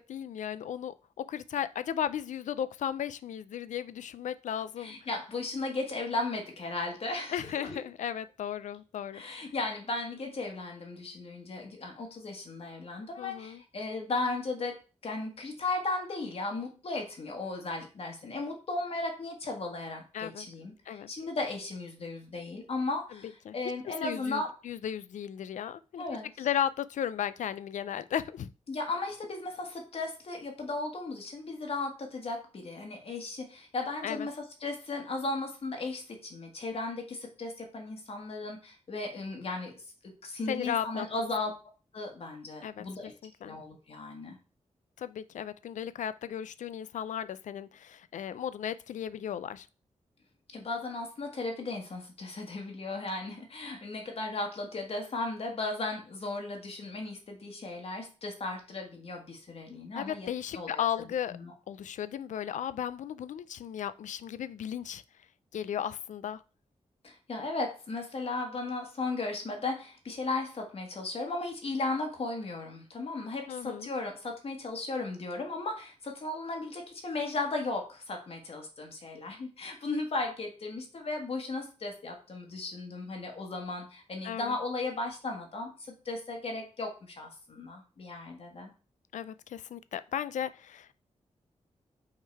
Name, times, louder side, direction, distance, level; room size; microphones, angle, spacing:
voice 1, 0.0-5.0 7.3-9.5 13.2-13.6 20.1-20.5 20.9-21.1 23.5-23.6 23.9-26.1 26.4-28.5 34.0-34.3 40.5-41.3 42.6-43.5 45.0-49.7 60.0-61.4 61.7-65.0 65.5-66.4 73.5-73.9 84.2-84.5 89.1-90.9, left 9 dB, 90° left, 0.4 m, -35 dB
voice 2, 4.8-7.8 9.1-24.5 26.0-26.3 28.7-39.7 40.0-41.5 41.9-43.1 43.4-44.4 50.5-60.3 60.5-60.8 61.3-61.5 67.0-88.7, left 2 dB, 50° left, 1.5 m, -36 dB
5.5 x 3.7 x 4.6 m
wide cardioid pair, 130°, 12 cm